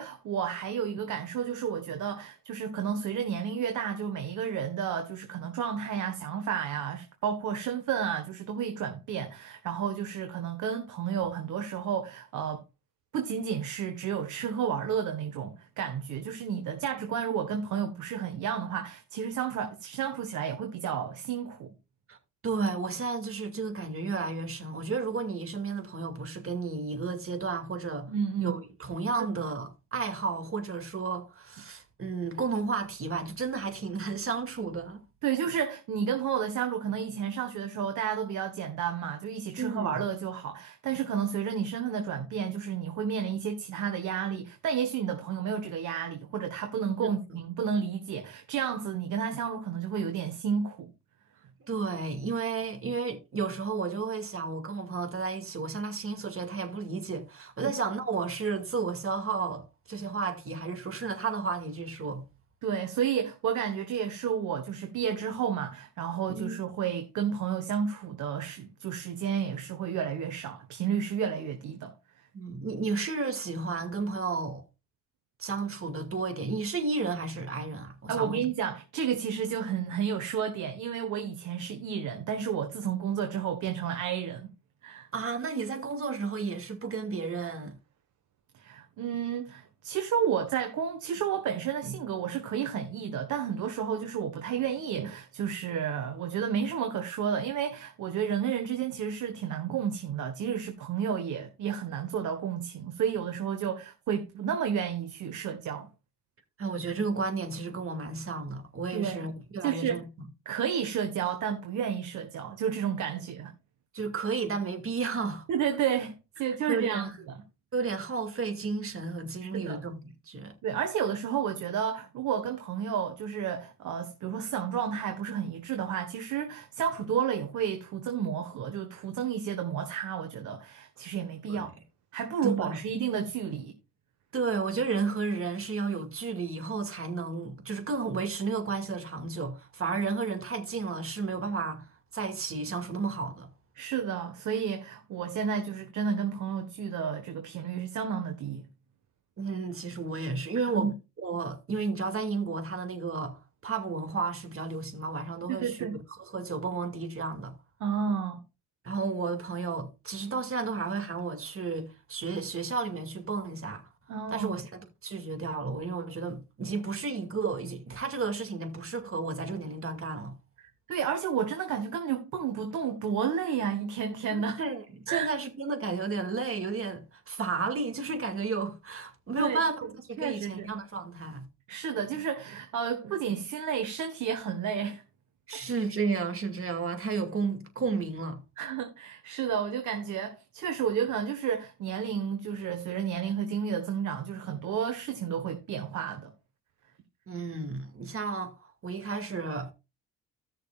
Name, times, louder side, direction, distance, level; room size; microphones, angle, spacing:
voice 1, 0.0-12.6 13.1-21.7 28.1-28.6 35.2-50.9 57.6-57.7 62.6-71.9 78.1-84.5 84.8-85.1 88.5-105.9 108.9-109.2 109.6-110.0 110.4-113.5 115.5-117.1 119.4-119.8 120.6-131.7 132.1-133.7 143.8-148.7 150.7-150.9 155.5-155.9 157.8-158.4 164.1-164.5 170.9-174.6 175.1-175.3 179.4-179.6 180.2-180.7 181.7-185.0 185.5-185.6 188.6-196.3, right 8 dB, 75° right, 1.5 m, -31 dB
voice 2, 22.4-28.1 28.4-35.0 39.6-40.0 47.0-47.4 51.6-62.2 66.3-66.6 72.3-74.6 75.4-78.5 85.1-87.7 106.6-110.3 113.9-115.5 116.7-117.2 117.7-120.5 131.5-131.7 132.4-132.8 134.3-141.9 142.1-143.5 149.4-150.9 151.2-155.8 156.2-157.5 158.8-163.8 164.3-164.6 165.0-170.3 174.3-181.5 185.5-188.4 197.3-199.7, right 4 dB, 45° right, 2.3 m, -32 dB
16.5 x 6.5 x 2.4 m
cardioid pair, 90°, 30 cm